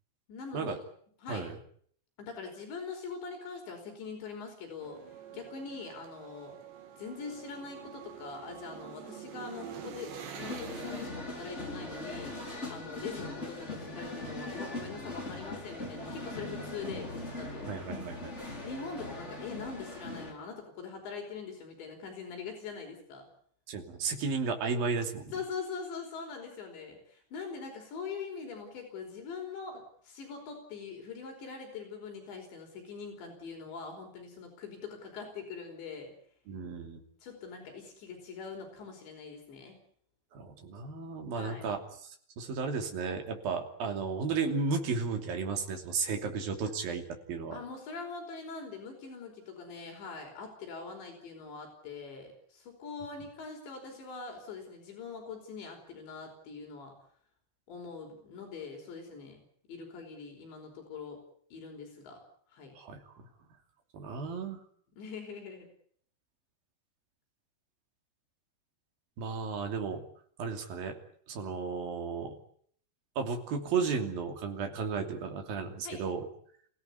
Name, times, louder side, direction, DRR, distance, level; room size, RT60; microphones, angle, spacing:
voice 1, 0.3-0.7 1.2-1.5 2.2-5.0 5.3-6.6 7.0-17.7 18.6-23.3 25.3-36.1 37.2-39.8 41.3-41.7 47.5-56.9 57.7-59.4 59.7-61.2 61.5-62.2 62.5-62.7 65.0-65.7 75.8-76.0, left 5 dB, 80° left, 3 dB, 7.1 m, -43 dB
evening call to prayer, 4.8-11.1, right 7 dB, 75° right, 4.8 m, -46 dB
sound 1, 10.4-20.3, left 2 dB, 15° left, 5.7 m, -40 dB
voice 2, 17.7-18.3 23.7-25.3 36.5-37.0 40.3-42.1 42.4-47.0 47.3-47.6 62.8-63.0 63.9-64.6 69.2-70.0 70.4-71.0 71.3-72.4 73.2-76.3, right 5 dB, 55° right, 4 dB, 4.5 m, -34 dB
27.5 x 16.5 x 9.7 m, 0.63 s
omnidirectional pair, 5.1 m